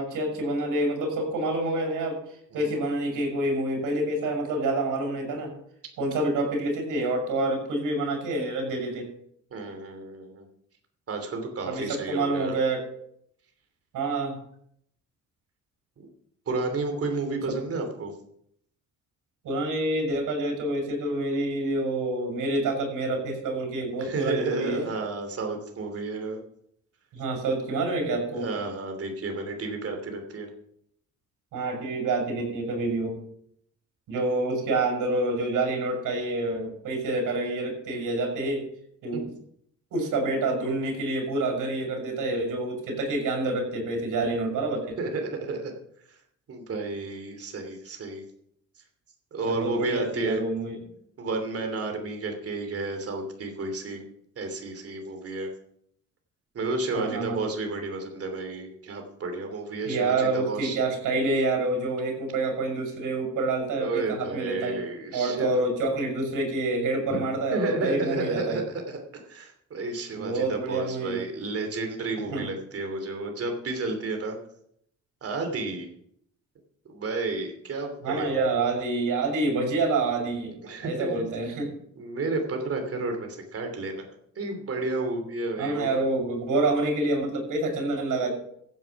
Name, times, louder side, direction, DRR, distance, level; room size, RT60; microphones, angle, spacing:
voice 1, 0.0-2.2 2.5-5.5 6.0-9.1 11.7-12.9 13.9-14.4 17.5-17.6 19.4-24.8 27.1-28.5 31.5-33.2 34.1-38.6 39.0-39.2 39.9-45.0 49.4-50.8 56.9-57.4 59.8-64.8 65.1-68.6 70.1-71.2 72.3-72.4 78.0-80.5 80.8-81.7 85.6-88.3, right 2 dB, 85° right, 3 dB, 6.5 m, -27 dB
voice 2, 9.5-10.5 11.1-12.6 16.0-16.1 16.5-18.1 24.0-26.4 28.3-30.5 39.1-39.2 45.0-45.7 46.5-48.2 49.3-50.4 51.2-54.0 54.4-55.5 56.5-60.8 63.7-65.6 67.1-67.3 67.5-74.4 75.2-75.9 76.9-78.5 80.6-81.2 81.9-84.0 84.3-86.0, right 3 dB, 50° right, 4 dB, 3.0 m, -31 dB
15.0 x 8.7 x 6.0 m, 0.70 s
cardioid pair, 120°, 31 cm